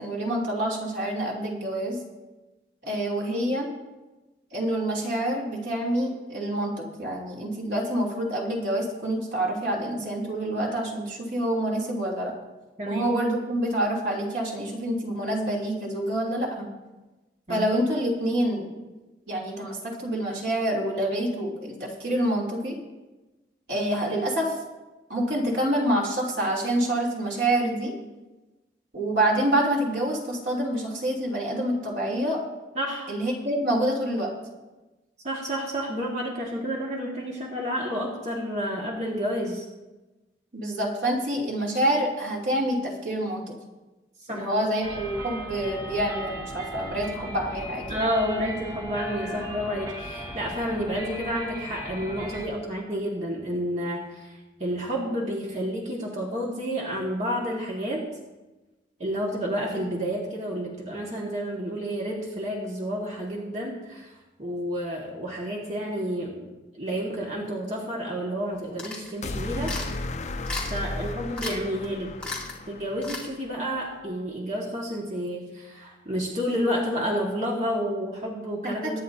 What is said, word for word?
وليه ما نطلعش مشاعرنا قبل الجواز. آه وهي انه المشاعر بتعمي المنطق. يعني انت دلوقتي المفروض قبل الجواز تكوني بتتعرفي على الانسان طول الوقت عشان تشوفي هو مناسب ولا لا، وهو برضه يكون بيتعرف عليكي عشان يشوف انت مناسبة ليه كزوجة ولا لا. فلو انتوا الاتنين يعني تمسكتوا بالمشاعر ولغيتوا التفكير المنطقي، آه للأسف ممكن تكمل مع الشخص عشان شعرة المشاعر دي، وبعدين بعد ما تتجوز تصطدم بشخصية البني آدم الطبيعية صح اللي هي كانت موجودة طول الوقت. صح صح صح برافو عليك. عشان كده الواحد محتاج يشغل عقله اكتر قبل الجواز. بالظبط. فانتي المشاعر هتعمي التفكير المنطقي. صح. هو زي ما الحب بيعمل، مش عارفة مراية الحب عمياء حاجة. اه مراية الحب عمياء صح برافو عليك. لا فعلا يبقى انت كده عندك حق. النقطة دي اقنعتني جدا ان الحب بيخليكي تتغاضي عن بعض الحاجات اللي هو بتبقى بقى في البدايات كده، واللي بتبقى مثلا زي ما بنقول ايه ريد فلاجز واضحة جدا، وحاجات يعني لا يمكن ان تغتفر او اللي هو ما تقدريش تمشي بيها، فالحب بيعملها لك. تتجوزي تشوفي بقى يعني الجواز خلاص انت مش طول الوقت بقى لفلفه وحب وكلام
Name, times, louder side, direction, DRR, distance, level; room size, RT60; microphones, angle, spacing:
voice 1, 0.0-2.0 2.8-3.7 4.5-12.3 12.8-16.7 17.5-18.7 19.3-22.8 23.7-24.5 25.1-27.9 28.9-32.4 33.1-34.3 40.5-43.5 44.3-48.0 78.6-79.0, right 1 dB, 75° right, -3 dB, 3.1 m, -27 dB
voice 2, 12.8-13.1 17.5-17.6 32.7-33.1 35.2-39.6 44.3-44.7 47.9-58.0 59.0-64.1 64.4-66.5 66.7-69.8 70.7-72.1 72.7-79.0, equal, 40° right, -3 dB, 1.8 m, -30 dB
sound 1, 44.8-52.5, equal, 20° right, 1.1 m, -37 dB
sound 2, 68.8-69.1 69.6-69.9 70.5-70.9 71.4-71.6 71.8-71.9 72.2-72.6 73.0-73.3, left 3 dB, 5° left, 2.1 m, -34 dB
sound 3, 69.2-73.5, left 2 dB, 40° left, 0.6 m, -34 dB
23.0 x 10.0 x 2.8 m, 1.1 s
head